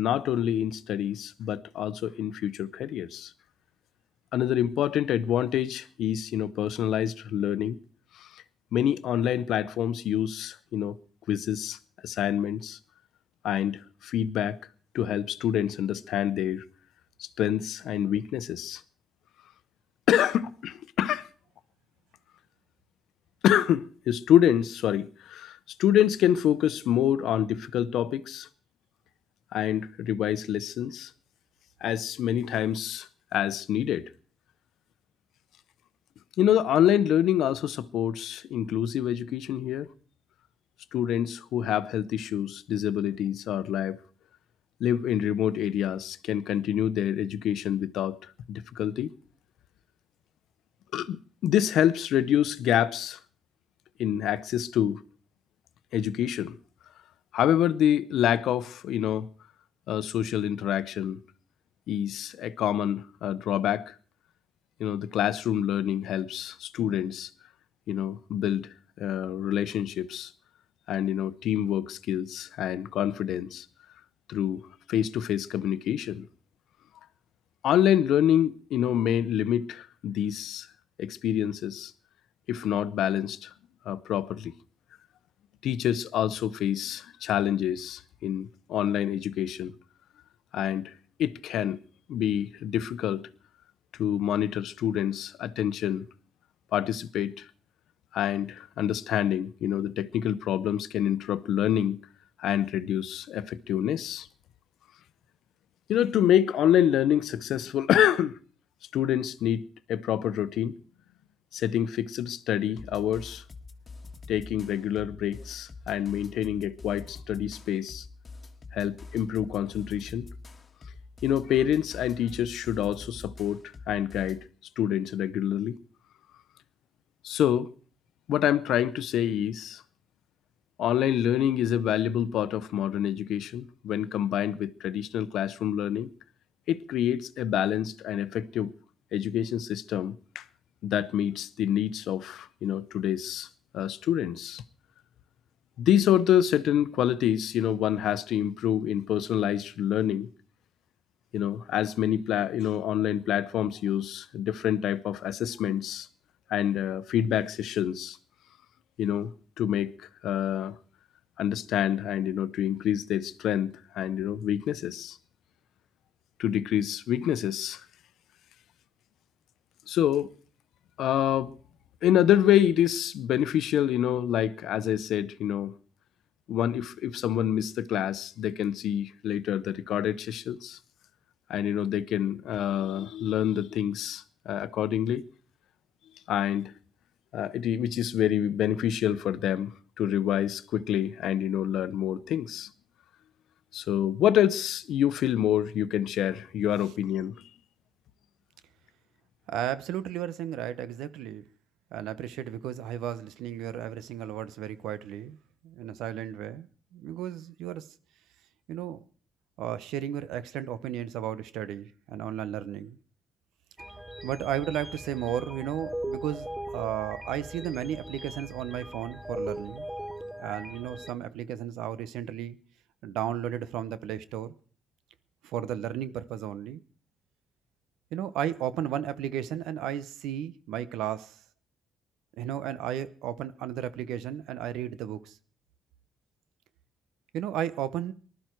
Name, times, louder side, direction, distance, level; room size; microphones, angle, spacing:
voice 1, 0.0-3.3 4.3-7.8 8.1-8.4 8.7-11.0 11.3-11.8 12.0-12.8 13.4-14.6 14.9-16.6 17.2-18.8 20.1-21.3 23.4-28.5 29.5-31.1 31.8-34.1 36.4-39.9 40.9-44.0 44.8-49.1 50.9-53.2 54.0-55.0 55.9-56.6 57.3-59.3 59.9-61.2 61.9-63.9 64.8-67.3 67.9-68.7 69.0-70.3 70.9-73.7 74.3-74.6 74.9-76.3 77.6-80.7 81.0-81.9 82.5-83.5 83.9-84.5 85.6-89.7 90.5-90.9 91.2-91.8 92.1-93.3 94.0-96.1 96.7-97.5 98.1-102.0 102.4-104.3 105.9-108.4 108.9-110.7 111.5-113.4 114.3-118.1 118.7-120.3 121.2-123.6 123.9-124.4 124.8-125.8 127.2-127.7 128.3-129.8 130.8-136.1 136.7-138.7 139.1-140.4 140.8-143.5 143.7-144.6 145.8-150.3 151.3-156.1 156.5-158.2 159.0-159.3 159.6-159.9 160.2-160.8 161.4-165.2 166.4-167.8 169.9-170.3 171.0-171.5 172.0-175.7 176.5-180.8 181.5-185.2 186.3-186.7 187.3-192.7 193.7-197.3, left 10 dB, 80° left, 0.8 m, -27 dB
sound 1, 112.8-124.5, left 3 dB, 35° left, 1.8 m, -46 dB
voice 2, 199.5-201.4 201.9-205.4 205.6-207.9 208.7-209.0 209.6-213.0 214.2-219.9 220.4-222.6 223.0-224.5 225.4-226.8 228.1-231.4 232.4-235.4 237.3-238.1, right 10 dB, 90° right, 0.9 m, -34 dB
sound 2, 213.8-221.1, right 1 dB, 5° right, 0.7 m, -39 dB
19.5 x 12.5 x 4.6 m
cardioid pair, 90°, 0 cm